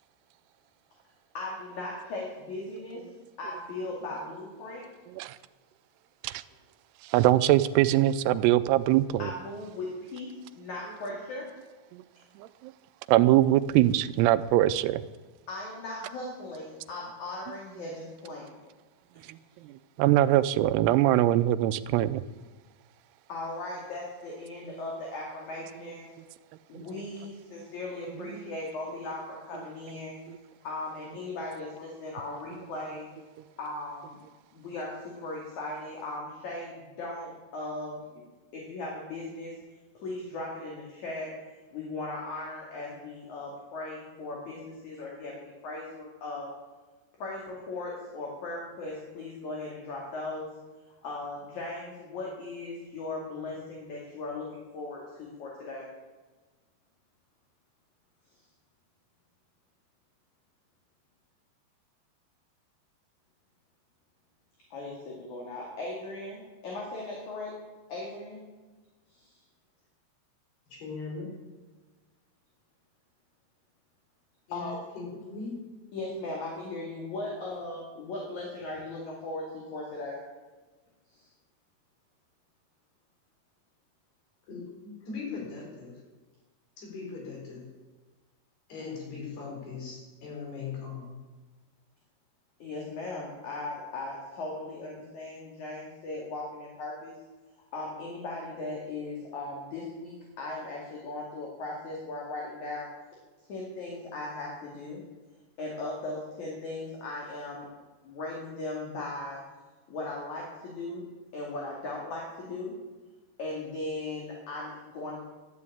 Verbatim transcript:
I do not take business. I build by blueprint. I don't chase business, I build by blueprint. I move with peace, not pressure. I move with peace, not pressure. I am not hustling, I'm honoring heaven's plan. I'm not hustling, I'm honoring heaven's plan. All right, that's the end of the affirmations. We sincerely appreciate both of y'all for coming in. Um, and anybody that's listening on replay, um, we are super excited. Um, Shay, don't, uh, if you have a business, please drop it in the chat. We want to honor as we uh, pray for businesses, or if you have any praise, uh, praise reports or prayer requests, please go ahead and drop those. Uh, James, what is your blessing that you are looking forward to for today? I just said we're going out. Adrian, am I saying that correct? Adrian? Can you hear me? Uh, can you hear me? Yes, ma'am, I can hear you. What uh what blessing are you looking forward to for today? To be productive. To be productive. And to be focused and remain calm. Yes, ma'am. I I totally understand. James said walking in purpose. Um, anybody that is um this week, I am actually going through a process where I'm writing down ten things I have to do. And of those ten things, I am rating them by what I like to do and what I don't like to do. And then I'm going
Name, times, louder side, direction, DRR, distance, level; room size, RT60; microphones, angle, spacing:
voice 1, 1.3-3.0 3.4-4.8 9.2-11.5 15.5-18.6 23.3-26.1 26.7-30.2 30.6-33.1 33.6-34.2 34.5-38.2 38.5-39.5 40.0-41.3 41.7-46.5 47.2-50.5 51.0-55.9 64.7-67.5 67.9-68.4 69.1-69.4 74.5-74.8 75.9-80.2 81.1-81.3 92.6-97.1 97.7-102.9 103.5-105.0 105.6-107.7 108.0-109.4 109.9-111.1 111.3-112.7 113.4-115.2, left 2 dB, 50° left, -2 dB, 3.6 m, -38 dB
voice 2, 7.0-9.3 11.9-12.0 12.4-12.5 13.1-15.0 19.3-19.4 20.0-22.2 26.7-26.9 28.3-28.4 30.3-30.4, right 14 dB, 90° right, 13 dB, 2.7 m, -22 dB
voice 3, 70.7-71.3 74.5-75.6 84.5-86.0 86.8-87.7 88.7-91.2, left 4 dB, 75° left, -2 dB, 6.4 m, -39 dB
11.5 x 11.0 x 8.6 m, 1.2 s
omnidirectional pair, 4.6 m